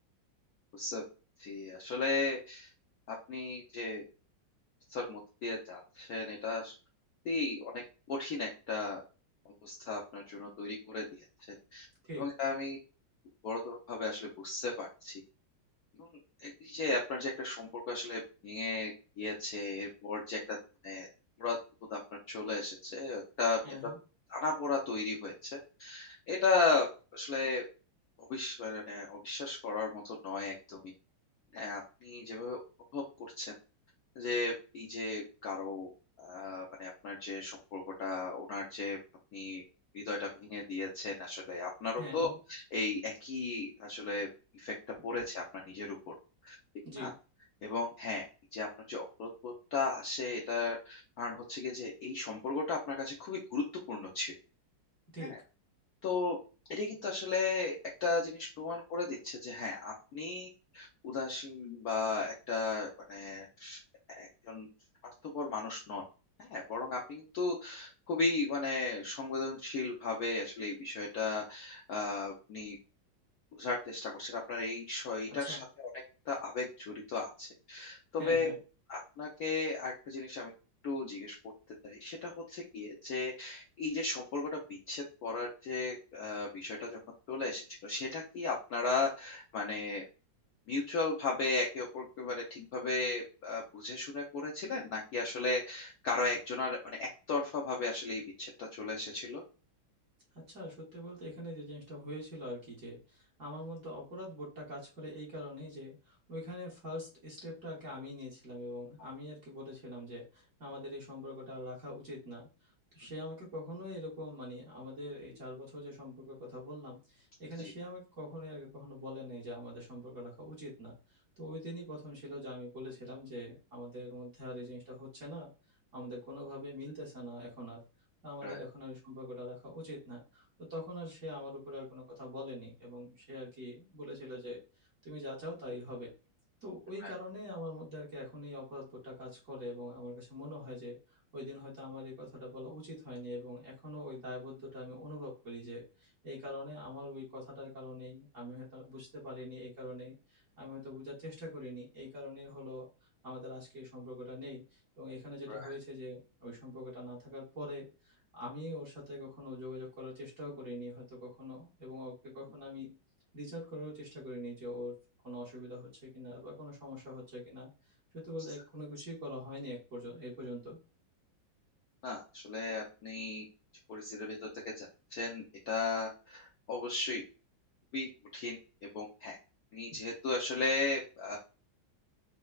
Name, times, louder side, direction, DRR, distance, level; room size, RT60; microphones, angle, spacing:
voice 1, 1.4-2.7 3.1-4.0 4.9-6.7 7.2-7.8 8.1-9.0 9.5-11.2 11.7-11.9 12.2-12.8 13.4-15.1 16.0-16.1 16.4-18.9 19.2-20.4 20.8-21.1 21.4-21.6 21.9-22.0 22.3-23.8 24.3-26.9 27.1-27.6 28.3-30.8 31.5-32.6 32.9-33.5 34.2-35.9 36.2-39.0 39.3-39.6 39.9-44.3 44.5-44.7 45.0-45.4 45.7-46.1 46.4-46.5 47.0-47.1 47.6-48.2 48.5-54.3 55.2-55.4 56.0-56.4 56.7-57.7 58.0-60.5 60.7-63.8 64.2-64.7 65.3-66.0 66.4-72.8 73.5-75.9 76.3-78.5 78.9-80.5 80.8-81.3 81.8-84.6 84.9-87.0 87.3-90.0 90.7-99.4 117.6-117.7 128.4-128.6 137.0-137.1 155.5-155.7 172.0-173.4 173.9-174.5 174.7-177.2 177.9-178.6 178.9-179.4 179.7-181.4, left 3 dB, 70° left, -1 dB, 0.9 m, -35 dB
voice 2, 23.6-24.0 42.0-42.4 46.8-47.1 55.1-55.4 75.3-75.6 78.2-78.6 100.5-112.5 112.9-120.9 121.4-125.5 125.9-127.8 128.2-134.6 135.0-136.1 136.6-141.0 141.3-152.9 153.2-162.9 163.3-165.0 165.2-167.7 168.1-170.8, left 1 dB, 45° right, -5 dB, 1.2 m, -44 dB
4.2 x 2.1 x 2.2 m, 0.34 s
omnidirectional pair, 2.1 m